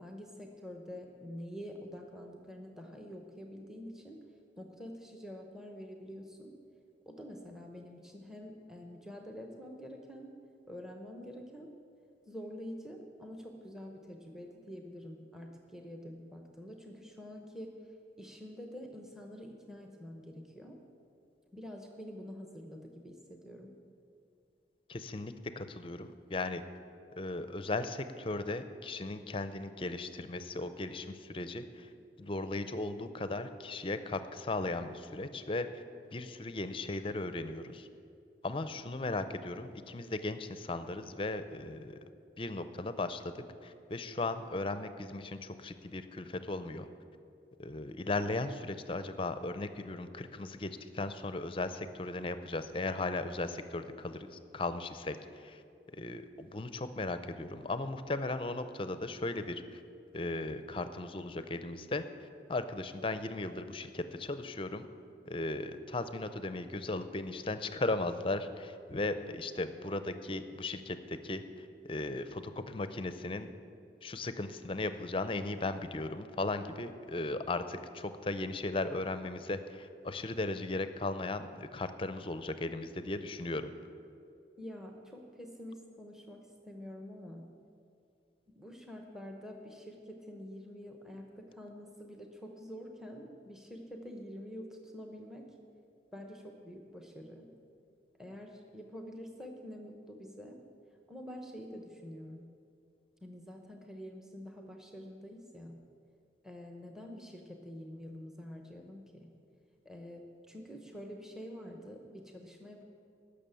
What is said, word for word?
hangi sektörde neye odaklandıklarını daha iyi okuyabildiğin için nokta atışı cevaplar verebiliyorsun. O da mesela benim için hem mücadele etmem gereken, öğrenmem gereken, zorlayıcı ama çok güzel bir tecrübeydi diyebilirim artık geriye dönüp baktığımda. Çünkü şu anki işimde de insanları ikna etmem gerekiyor. Birazcık beni buna hazırladı gibi hissediyorum. Kesinlikle katılıyorum. Yani e, özel sektörde kişinin kendini geliştirmesi, o gelişim süreci zorlayıcı olduğu kadar kişiye katkı sağlayan bir süreç ve bir sürü yeni şeyler öğreniyoruz. Ama şunu merak ediyorum, ikimiz de genç insanlarız ve e, bir noktada başladık ve şu an öğrenmek bizim için çok ciddi bir külfet olmuyor. E, ilerleyen süreçte acaba örnek veriyorum kırkımızı geçtikten sonra özel sektörde ne yapacağız? Eğer hala özel sektörde kalırız, kalmış isek. E, bunu çok merak ediyorum. Ama muhtemelen o noktada da şöyle bir e, kartımız olacak elimizde. Arkadaşım ben yirmi yıldır bu şirkette çalışıyorum. E, tazminat ödemeyi göze alıp beni işten çıkaramazlar ve işte buradaki bu şirketteki e, fotokopi makinesinin şu sıkıntısında ne yapılacağını en iyi ben biliyorum falan gibi e, artık çok da yeni şeyler öğrenmemize aşırı derece gerek kalmayan e, kartlarımız olacak elimizde diye düşünüyorum. Ya çok pesimist konuşmak istemiyorum ama bu şartlarda bir şirketin yirmi yıl ayakta kalması bile çok zorken bir şirkete yirmi yıl tutunabilmek bence çok büyük başarı. Eğer yapabilirsek ne mutlu bize. Ama ben şeyi de düşünüyorum. Yani zaten kariyerimizin daha başlarındayız ya. Ee, neden bir şirkette yirmi yılımızı harcayalım ki? Ee, çünkü şöyle bir şey vardı. Bir çalışma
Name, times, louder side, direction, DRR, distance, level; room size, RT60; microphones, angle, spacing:
voice 1, 0.0-4.2 4.6-6.5 7.1-10.3 10.7-11.7 12.3-20.8 21.5-23.7 84.6-87.4 88.6-95.6 96.1-97.5 98.2-100.6 101.1-102.4 103.2-105.7 106.4-109.3 109.8-112.8, equal, 5° right, 2 dB, 0.9 m, -47 dB
voice 2, 24.9-26.6 27.2-31.9 32.2-35.8 36.1-37.9 38.4-42.0 42.4-46.9 47.6-55.6 55.9-59.8 60.1-64.9 65.3-73.5 74.0-83.7, left 2 dB, 30° left, 11 dB, 0.5 m, -37 dB
12.5 x 6.7 x 9.0 m, 2.5 s
head